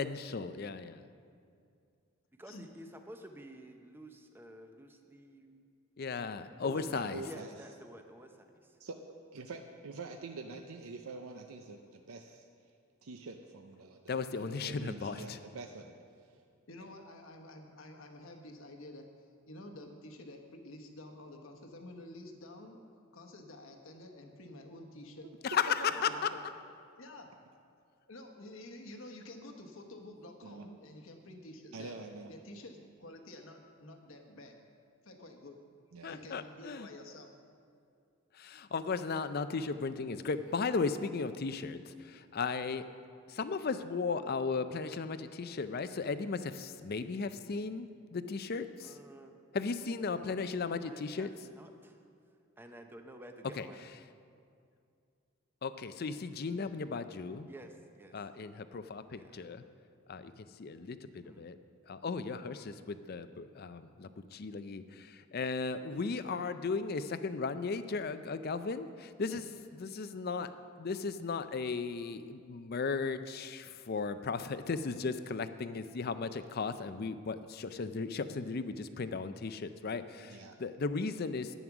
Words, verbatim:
Potential, yeah, yeah. Because it is supposed to be loose, uh, loosely. Yeah, oversized. Yes, that's the word, oversized. So in fact, in fact, I think the nineteen eighty-five one, I think is the, the best T-shirt from the. the that was the only shirt I bought. The best one. You know what? I I I I have this idea that you know the T-shirt that lists down all the concerts. I'm going to list down concerts that I attended and print my own T-shirt. Yeah. No, you, you know, you can go to photobook dot com mm-hmm. and you can print T-shirts. I know, I know. The T-shirts quality are not, not that bad. In fact, quite good. Yeah. You can do it by yourself. Of course, now, now T-shirt printing is great. By the way, speaking of T-shirts, I some of us wore our Planet Shila Majid T-shirt, right? So Eddie must have maybe have seen the T-shirts. Uh, have you seen our Planet Shila Majid T-shirts? Not, and I don't know where to okay. get one. Okay, so you see Gina punya baju. Yes. Uh, in her profile picture, uh, you can see a little bit of it. Uh, oh yeah, hers is with the um, Lapuchi lagi. Uh, we are doing a second run, yeah, uh, Galvin. This is this is not this is not a merge for profit. This is just collecting and see how much it costs, and we what Shock Sendiri we just print our own T-shirts, right? Yeah. The the reason is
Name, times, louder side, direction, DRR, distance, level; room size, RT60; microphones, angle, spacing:
voice 1, 0.0-0.9 6.0-7.2 14.1-15.4 25.4-26.3 36.0-36.9 38.3-42.9 43.3-49.0 49.5-51.3 53.6-53.7 55.6-57.5 58.1-59.6 60.1-61.6 61.9-69.4 69.8-70.5 70.8-81.5, left 4 dB, 45° left, 12 dB, 0.5 m, -36 dB
voice 2, 2.4-5.6 6.6-8.8 48.8-49.4 50.8-52.0 52.6-53.8 57.5-58.2 59.1-59.4 61.2-61.5, right 1 dB, 10° right, 5 dB, 0.6 m, -51 dB
voice 3, 6.9-7.5 8.8-9.0 9.3-12.5 13.0-16.0 16.2-16.4 16.8-16.9 26.0-26.2 30.4-30.6 31.7-32.3 35.9-36.2 80.2-80.6, right 3 dB, 80° right, 4 dB, 0.6 m, -46 dB
voice 4, 16.7-19.1 19.5-22.8 23.1-25.3 25.9-26.4 27.0-27.3 28.1-32.0 32.3-34.6 35.0-35.6 36.1-37.3 56.5-56.7 69.2-69.4, left 1 dB, 65° left, 4 dB, 1.2 m, -50 dB
11.0 x 9.4 x 6.0 m, 2.4 s
head